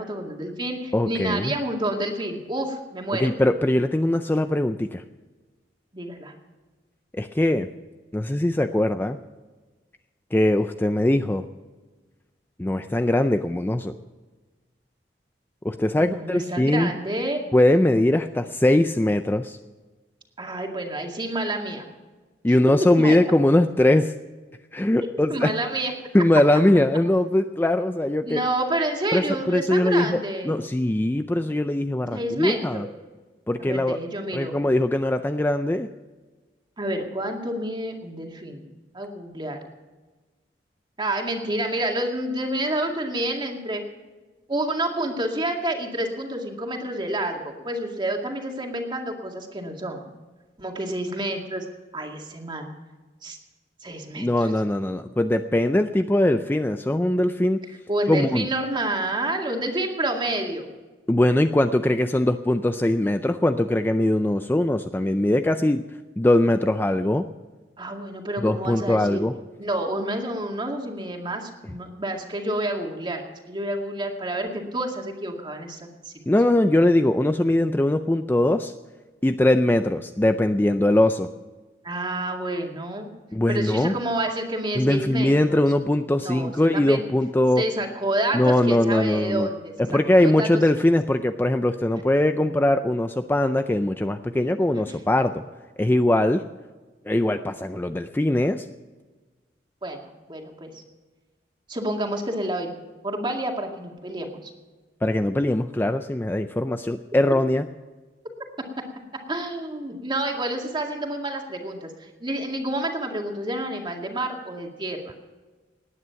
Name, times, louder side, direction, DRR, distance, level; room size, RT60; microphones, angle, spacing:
voice 1, 0.0-3.3 5.9-6.3 16.0-17.4 20.4-21.9 22.6-23.2 25.3-25.9 28.3-30.6 32.1-32.9 33.6-34.6 36.8-38.7 38.9-39.6 41.0-43.8 44.5-50.1 50.6-51.6 51.9-52.7 53.2-53.4 53.8-54.5 57.9-60.7 67.8-69.2 69.6-76.1 81.8-83.1 83.5-85.6 86.2-87.1 87.6-89.7 90.1-90.5 94.9-95.0 99.8-100.8 101.7-102.7 103.0-104.5 108.6-108.9 109.1-115.1, right 1 dB, 25° right, 2 dB, 2.1 m, -29 dB
voice 2, 0.9-1.5 3.1-5.0 7.1-7.7 8.1-9.2 10.3-11.4 12.6-13.9 15.6-16.9 17.5-19.6 22.4-24.1 24.7-25.5 26.1-28.4 29.1-30.2 30.5-32.8 33.5-34.0 34.3-35.9 54.2-57.6 58.1-58.5 61.1-65.8 66.2-67.2 68.4-69.3 76.3-78.7 79.2-81.3 83.3-83.9 84.8-87.6 88.3-89.5 89.9-95.4 95.8-96.4 97.1-98.6 105.0-107.7, left 1 dB, 10° left, 8 dB, 0.4 m, -21 dB
18.5 x 9.5 x 5.8 m, 1.3 s
head